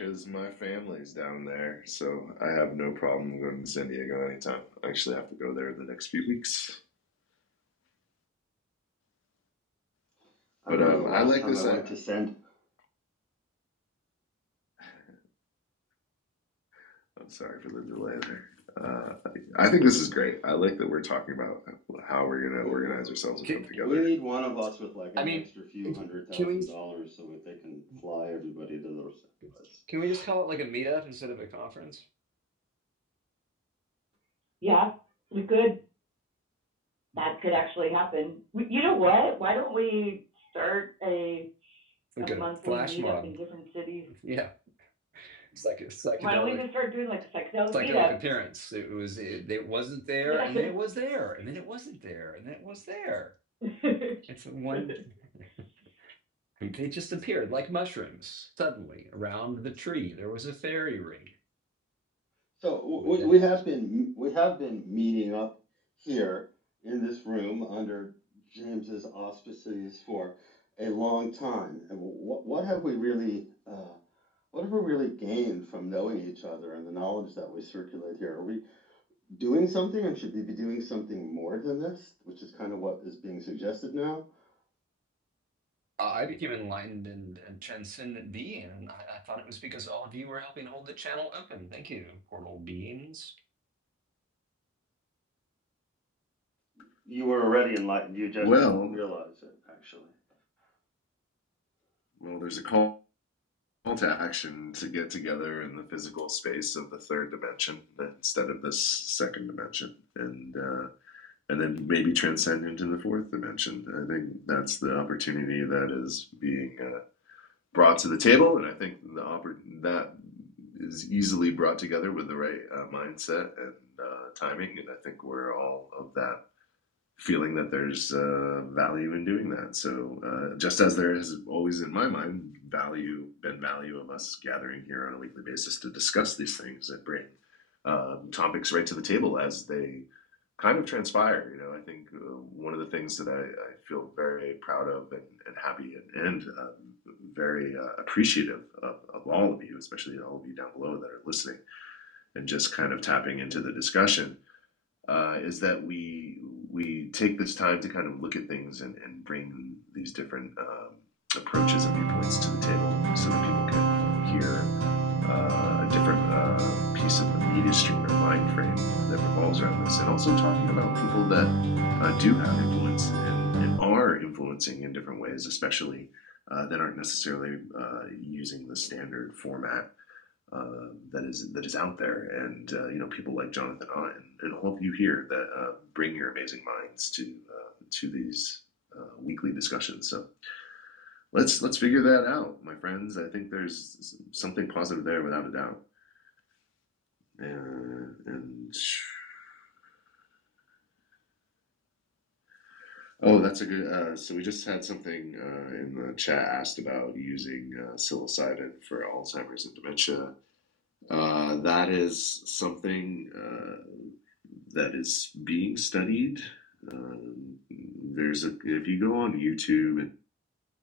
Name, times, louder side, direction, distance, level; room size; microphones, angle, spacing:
voice 1, 0.0-6.8 10.7-11.9 14.8-15.0 17.2-18.5 18.8-19.2 19.5-24.0 98.4-99.1 102.2-102.9 103.8-109.9 110.2-110.9 111.1-117.0 117.7-123.7 124.0-126.4 127.2-137.3 137.8-140.0 140.6-145.2 145.5-146.9 147.2-152.1 152.3-154.3 155.1-160.9 161.3-164.0 164.2-164.6 165.2-171.5 172.0-179.8 180.1-180.2 180.5-188.6 188.9-195.8 197.4-199.6 202.7-210.3 211.0-214.1 214.7-220.1, left 4 dB, 70° left, 0.4 m, -30 dB
voice 2, 10.7-12.3 22.6-23.1 23.8-25.4 25.7-29.1 29.7-29.8 30.1-30.2 62.6-65.5 66.0-66.4 66.8-68.1 68.5-74.0 74.5-78.6 79.3-82.1 82.4-84.2 96.8-100.1, right 1 dB, 5° left, 0.8 m, -31 dB
voice 3, 25.2-25.5 25.8-26.0 26.3-26.7 27.9-28.0 29.9-32.0 42.2-43.3 44.2-44.5 45.1-46.6 47.7-53.3 54.4-55.0 55.4-55.5 56.0-56.1 56.6-61.3 63.0-63.3 86.0-93.3, right 2 dB, 45° right, 0.3 m, -34 dB
voice 4, 35.3-35.8 37.1-40.2 40.5-41.4 42.2-44.0 46.2-48.1 50.3-50.5 53.6-54.1 54.7-54.8, right 1 dB, 30° right, 0.9 m, -28 dB
sound 1, 161.5-173.8, right 4 dB, 80° right, 0.6 m, -26 dB
2.3 x 2.1 x 3.3 m
head